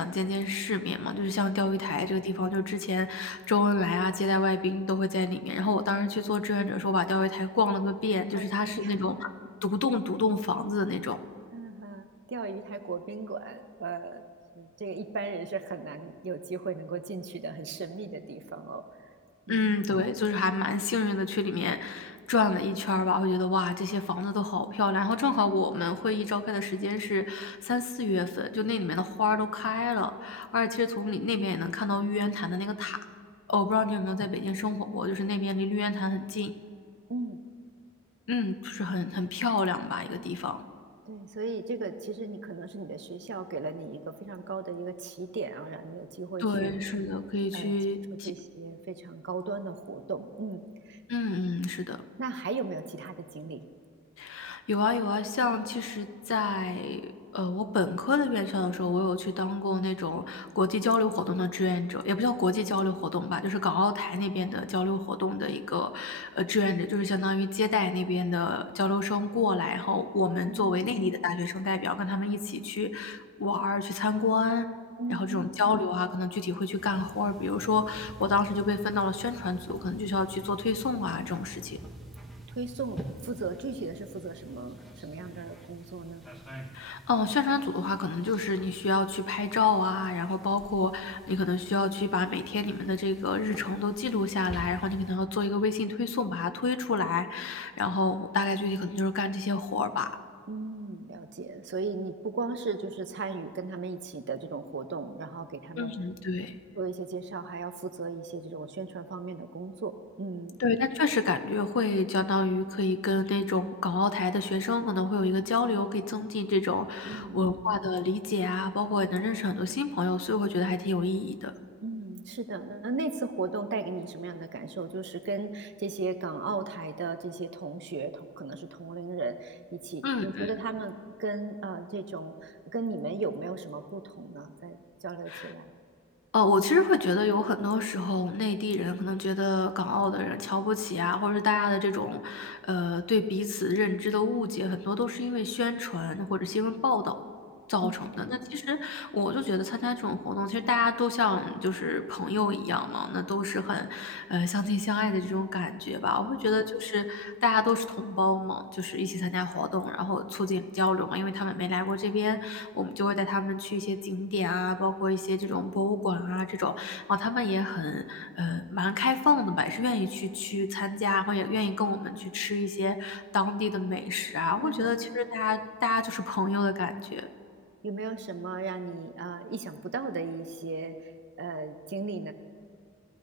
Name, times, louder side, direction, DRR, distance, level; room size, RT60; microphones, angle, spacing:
voice 1, 0.0-9.3 9.6-11.2 19.5-33.1 33.5-36.5 38.3-40.6 46.4-48.3 51.1-52.0 54.2-74.7 75.1-81.8 86.7-100.2 105.8-106.5 110.6-121.5 130.0-130.5 135.3-135.5 136.3-147.2 147.7-177.3, left 3 dB, 80° left, 11 dB, 0.6 m, -28 dB
voice 2, 8.3-9.0 11.5-14.2 14.6-18.8 19.5-19.7 37.1-37.4 41.1-46.7 47.5-47.7 48.2-51.0 52.2-53.6 70.5-70.9 75.0-75.5 82.6-86.3 100.5-105.9 106.8-110.6 117.0-117.5 121.8-130.9 131.2-135.7 147.8-148.3 156.2-156.4 174.5-175.0 177.8-181.1 181.4-182.3, right 3 dB, 60° right, 9 dB, 0.6 m, -36 dB
sound 1, 76.7-95.1, right 1 dB, ahead, 1.1 m, -47 dB
16.5 x 13.5 x 2.6 m, 2.3 s
head